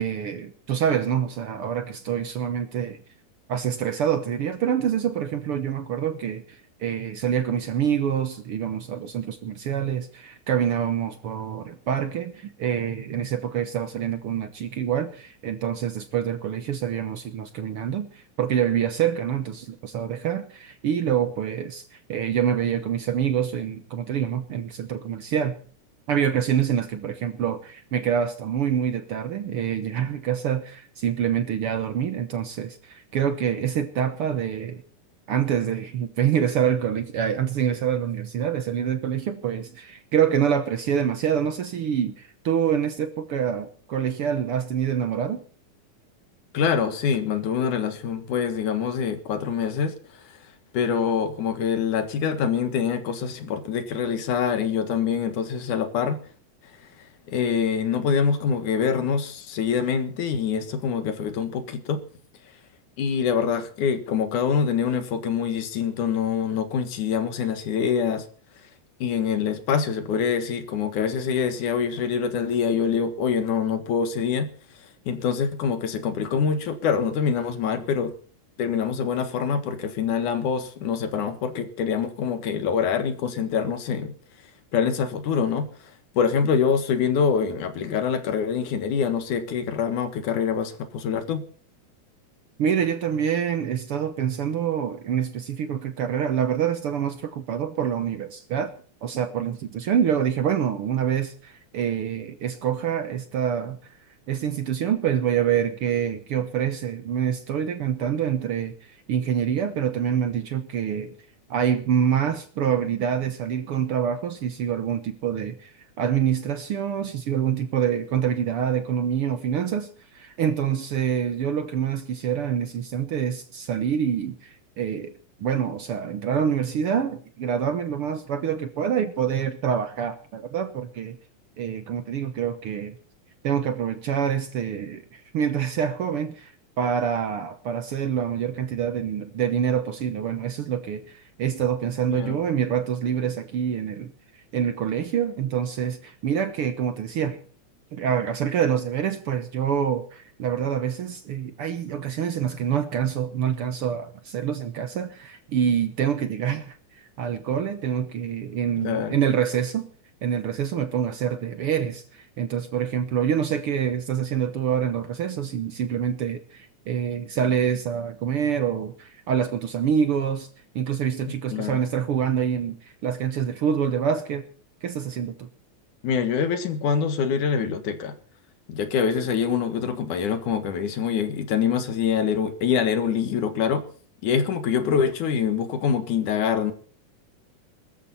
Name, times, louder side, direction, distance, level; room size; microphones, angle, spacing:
voice 1, 0.0-3.0 3.5-25.5 26.1-34.8 35.3-45.4 92.6-98.7 99.0-103.8 104.3-111.1 111.5-131.2 131.6-133.0 133.4-136.5 136.8-144.1 144.5-147.4 147.9-159.8 160.2-170.5 170.7-174.4 174.8-175.5, right 8 dB, 60° right, 1.6 m, -26 dB
voice 2, 46.5-49.9 50.7-56.2 57.3-62.0 63.0-68.2 69.0-74.5 75.1-78.1 78.6-84.1 84.7-85.7 86.2-91.4 142.1-142.4 158.8-159.2 171.2-171.8 176.0-178.1 178.7-183.8 184.2-186.7, left 7 dB, 80° left, 3.1 m, -25 dB
22.0 x 13.5 x 4.2 m
omnidirectional pair, 3.5 m